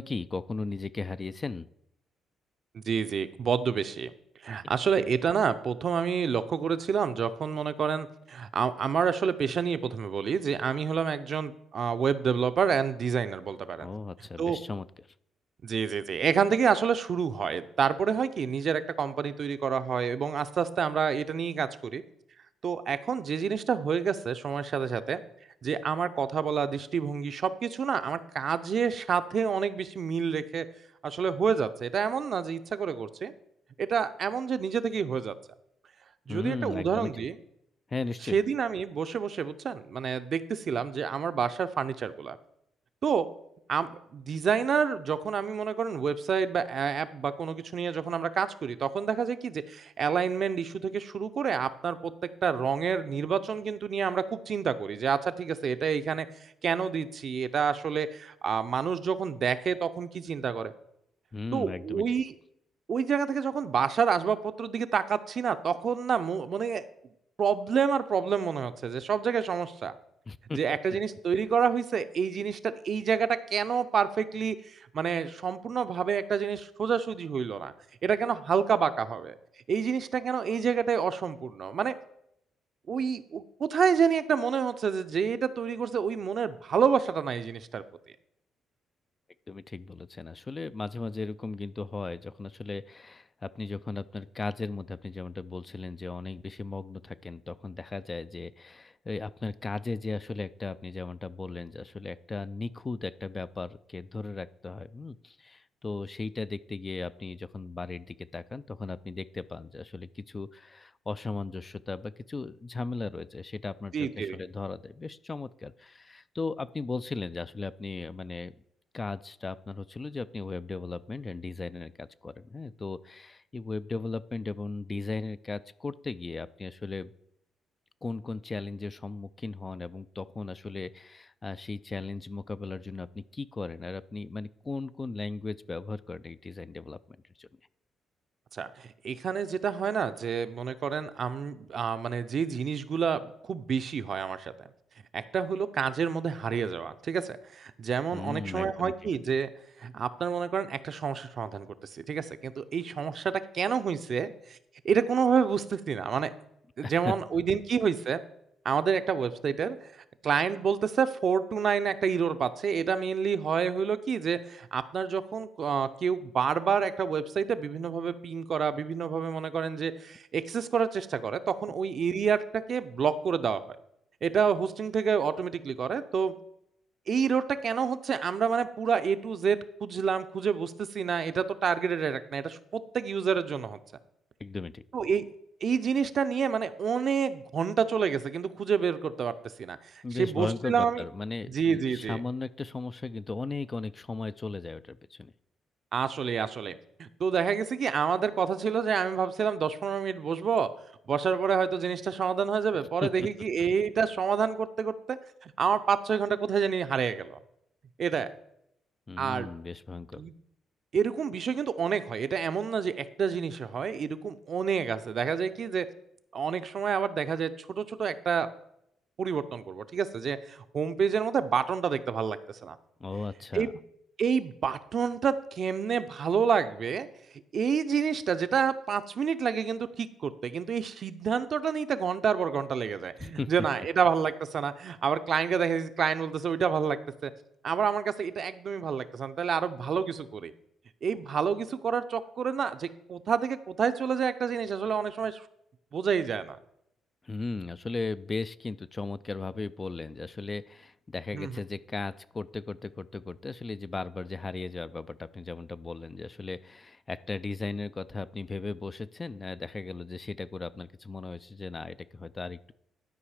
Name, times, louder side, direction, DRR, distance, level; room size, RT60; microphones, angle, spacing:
voice 1, 0.0-1.7 13.8-14.9 36.3-37.1 37.9-38.4 61.3-62.0 70.3-70.6 89.5-118.5 118.9-127.1 128.0-137.5 148.1-148.9 156.8-157.1 184.4-184.8 190.0-195.3 203.0-203.1 209.1-210.2 223.0-223.7 233.2-233.5 247.2-262.7, left 3 dB, 30° left, 15 dB, 0.3 m, -37 dB
voice 2, 2.7-4.1 4.4-13.9 14.4-14.6 15.6-22.0 22.6-25.2 25.6-30.7 31.0-33.3 33.8-35.3 36.3-37.3 38.3-42.4 43.0-43.3 43.7-56.3 56.6-60.7 61.5-62.3 62.9-66.8 67.4-69.9 70.5-74.6 74.9-77.7 78.0-79.4 79.7-81.9 82.9-87.8 113.9-114.4 138.5-144.5 145.1-149.5 149.8-154.6 154.8-156.3 156.8-158.2 158.6-159.8 160.2-173.6 174.2-176.3 177.1-183.8 184.9-185.3 185.6-189.3 189.6-189.8 190.2-191.0 191.5-192.2 195.9-200.7 201.1-207.4 208.0-208.3 209.2-209.5 210.2-210.3 210.9-215.9 216.3-218.5 219.2-222.8 223.5-223.7 224.2-227.1 227.5-237.0 237.2-237.3 237.6-240.5 241.0-245.4 245.9-246.6 251.3-251.5, right 6 dB, 55° right, 11 dB, 0.6 m, -28 dB
11.5 x 5.0 x 4.9 m, 0.76 s
cardioid pair, 90°, 0 cm